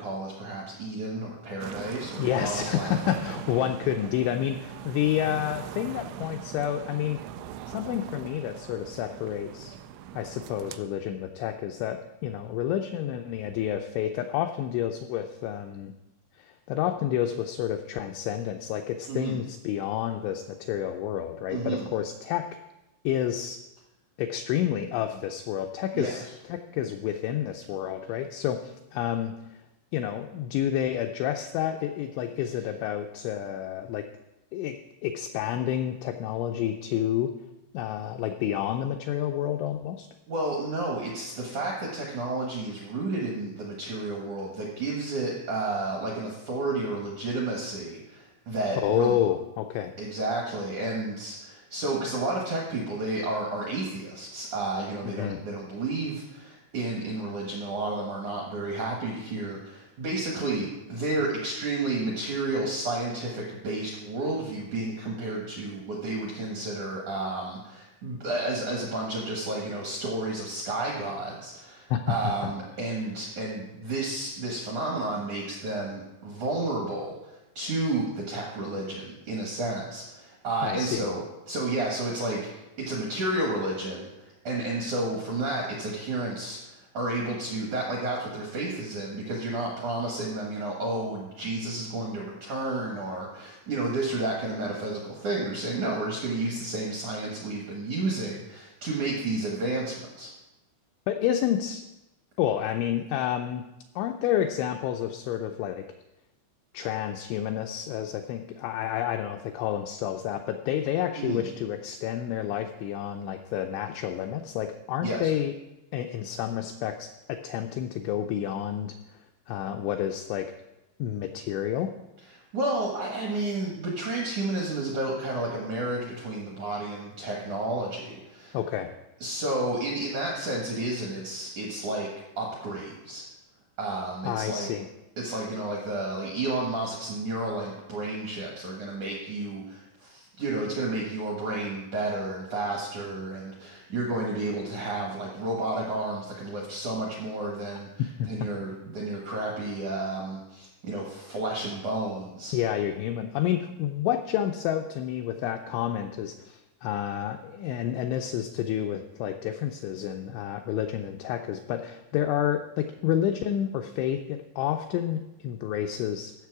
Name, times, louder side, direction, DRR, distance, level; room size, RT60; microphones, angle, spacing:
voice 1, 0.0-3.0 19.1-19.4 21.5-21.9 25.9-26.2 40.3-49.1 50.0-100.3 111.2-111.5 115.0-115.3 122.5-128.6 129.2-132.1 132.4-133.2 133.8-134.7 135.2-152.5, right 2 dB, 70° right, -2 dB, 1.8 m, -31 dB
Yard Sale Ambience, 1.6-10.8, right 10 dB, 90° right, 2.6 m, -41 dB
voice 2, 2.2-7.2 7.7-9.8 10.2-15.9 16.4-22.5 23.0-23.6 24.2-29.6 29.9-34.1 34.5-37.3 37.7-40.1 48.8-49.9 55.0-55.4 71.9-72.5 80.6-81.1 101.1-101.8 102.4-103.7 104.0-105.9 106.7-115.5 115.9-119.0 119.5-120.5 121.0-121.9 128.5-128.9 134.2-134.9 148.2-148.3 152.5-166.3, left 11 dB, 90° left, 5 dB, 2.6 m, -29 dB
15.0 x 6.8 x 4.7 m, 0.96 s
omnidirectional pair, 5.9 m